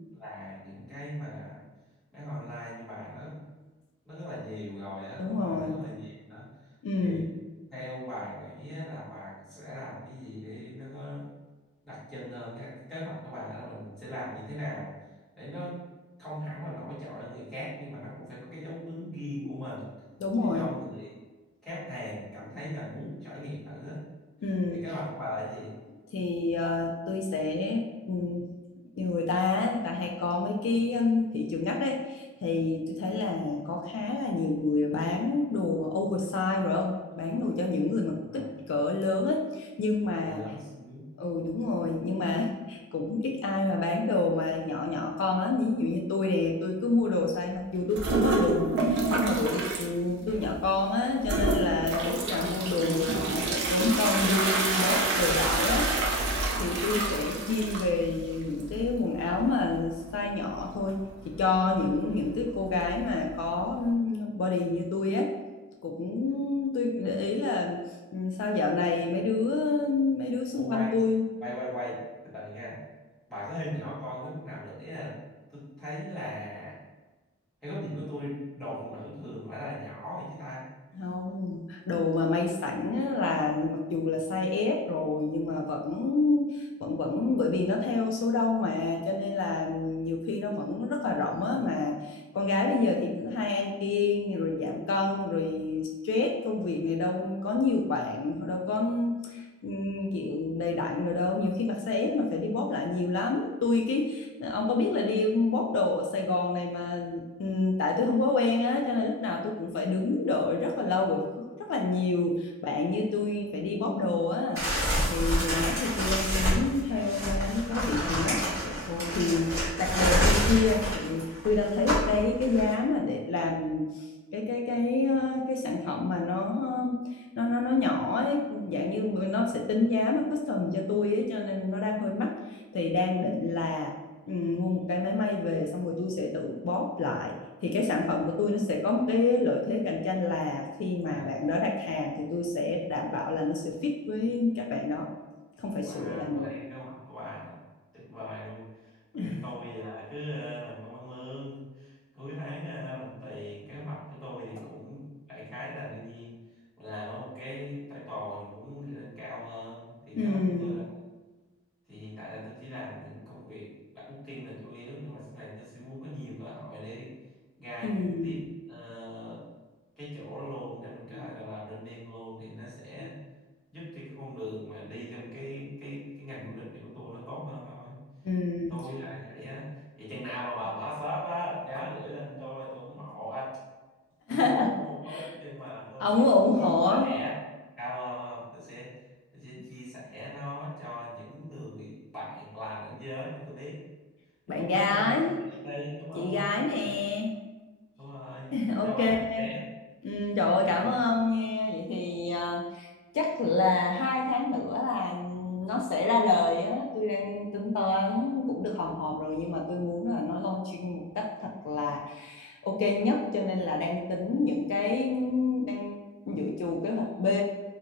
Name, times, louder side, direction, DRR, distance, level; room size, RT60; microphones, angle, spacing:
voice 1, 0.1-1.7 2.1-3.4 4.0-6.5 7.0-7.3 7.7-11.3 11.8-15.0 15.3-15.8 16.2-19.9 20.4-21.1 21.6-24.0 24.7-25.7 38.1-38.6 40.2-41.4 70.5-70.9 71.4-72.8 73.3-75.2 75.5-76.8 77.6-80.7 96.6-96.8 116.9-117.7 141.0-141.4 145.8-147.6 147.9-156.4 156.8-160.8 161.9-163.7 163.9-167.1 167.6-169.4 170.0-173.2 173.7-178.0 178.6-183.6 184.3-186.3 186.6-187.4 187.8-188.9 189.3-193.8 194.5-195.2 195.5-197.0 198.0-199.6 200.4-201.0, left 1 dB, 5° left, -11 dB, 1.4 m, -40 dB
voice 2, 5.2-5.8 6.8-7.3 20.2-20.7 24.4-24.8 26.1-28.5 29.0-40.4 41.2-55.9 56.6-61.0 61.2-65.3 65.8-67.8 68.1-71.2 80.9-114.6 115.1-133.9 134.3-137.3 137.6-145.1 145.6-146.5 149.1-149.4 160.1-160.8 167.8-168.5 171.1-171.3 173.0-173.1 178.2-178.7 184.3-184.7 185.1-185.3 186.0-187.1 194.5-195.4 196.2-197.4 198.5-199.5 200.0-216.0 216.3-217.4, left 3 dB, 65° left, 1 dB, 0.3 m, -28 dB
Weak Toilet Flush, 47.9-49.9 50.3-50.8 51.2-63.9, right 2 dB, 55° right, 0.5 m, -29 dB
sound 1, 114.6-122.7, equal, 15° right, 1.5 m, -28 dB
2.9 x 2.6 x 2.5 m, 1.2 s
head